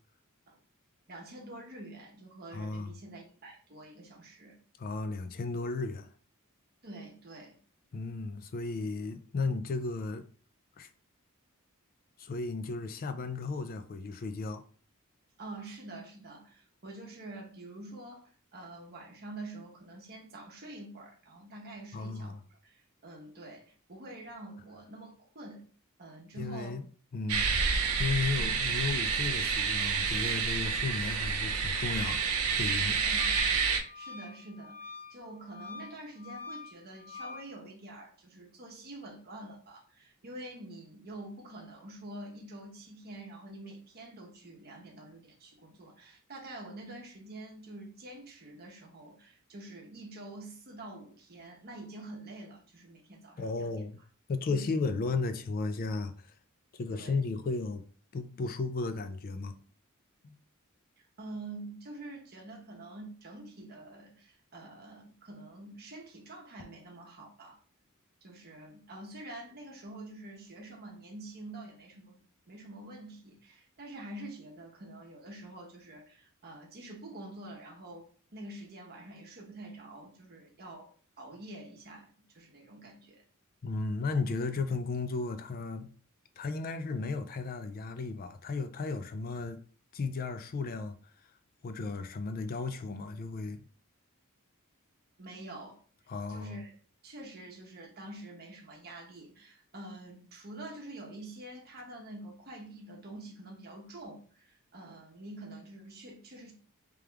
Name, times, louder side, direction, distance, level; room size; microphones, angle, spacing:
voice 1, 1.1-4.6 6.8-7.6 15.4-25.7 26.0-26.8 28.4-28.6 33.0-34.8 35.1-53.7 54.5-54.8 56.9-57.2 61.2-67.6 68.2-72.2 72.5-80.9 81.2-82.1 82.3-83.2 95.2-95.8 96.3-96.7 97.0-106.5, right 2 dB, 45° right, 1.1 m, -47 dB
voice 2, 2.5-3.0 4.8-6.1 7.9-10.2 10.8-10.9 12.2-14.6 21.9-22.4 26.3-26.8 27.1-27.5 28.0-32.3 32.6-33.0 53.4-54.0 54.3-56.3 56.7-57.8 58.1-59.6 60.2-60.4 83.6-85.9 86.4-89.6 89.9-91.0 91.6-93.6 96.1-96.6, left 3 dB, 40° left, 0.4 m, -34 dB
sound 1, 27.3-33.8, right 5 dB, 70° right, 0.7 m, -29 dB
Wind instrument woodwind instrument, 33.2-37.5, left 4 dB, 10° right, 1.1 m, -45 dB
3.4 x 3.4 x 3.4 m
head